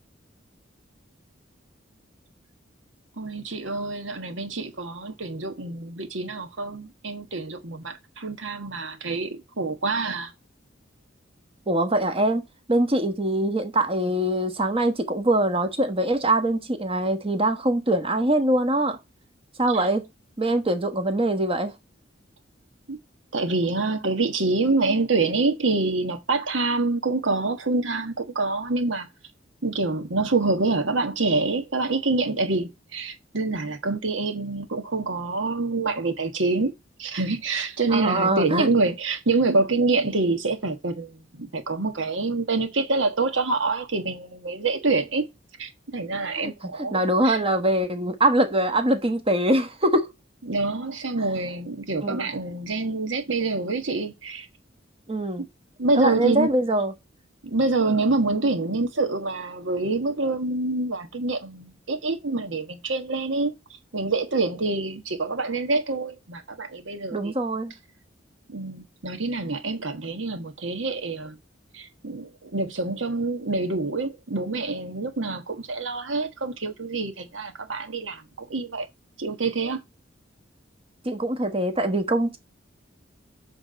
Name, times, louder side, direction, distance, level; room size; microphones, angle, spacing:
voice 1, 3.2-10.3 19.7-19.8 22.9-23.0 23.3-29.1 29.6-36.7 37.0-45.3 45.6-47.4 50.5-54.5 55.4-55.5 55.8-56.5 57.4-63.5 63.9-67.3 68.5-71.4 71.7-78.9 79.2-79.8, right 3 dB, 90° right, 1.4 m, -26 dB
voice 2, 11.7-19.0 19.6-20.1 20.4-21.7 37.9-38.7 46.4-50.1 52.0-52.3 55.1-55.4 55.9-56.9 67.1-67.7 81.0-82.4, right 1 dB, 30° right, 1.2 m, -23 dB
7.9 x 3.5 x 5.2 m
head